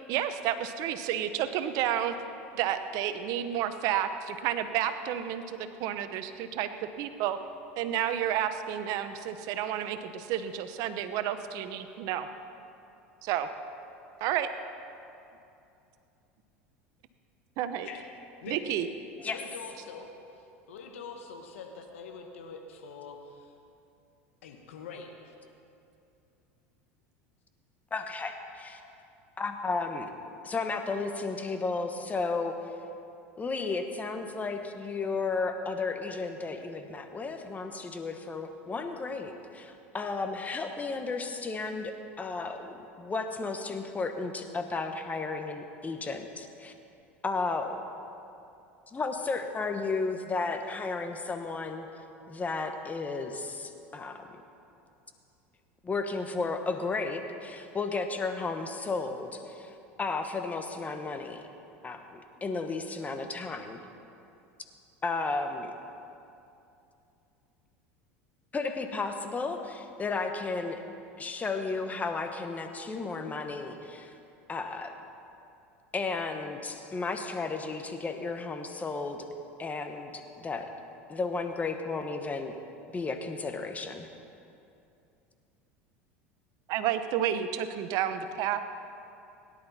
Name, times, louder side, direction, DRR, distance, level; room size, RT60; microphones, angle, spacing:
voice 1, 0.1-2.1 2.5-6.7 7.0-7.4 7.8-12.3 13.2-13.5 14.2-14.5 17.6-17.9 18.5-18.9 86.7-88.6, right 10 dB, 60° right, 10 dB, 0.9 m, -30 dB
voice 2, 18.4-18.8 19.2-23.5 24.4-25.3, left 5 dB, 85° left, 3 dB, 1.4 m, -44 dB
voice 3, 27.9-28.8 29.4-30.1 30.4-32.6 33.4-46.7 47.2-47.8 48.9-51.9 52.3-54.3 55.8-61.4 61.8-63.8 65.0-65.7 68.5-70.8 71.2-74.1 74.5-74.9 75.9-79.2 79.6-80.7 81.1-82.6 82.9-84.1, left 3 dB, 20° left, 6 dB, 1.3 m, -33 dB
17.5 x 11.0 x 4.3 m, 2.7 s
hypercardioid pair, 90°, 7 cm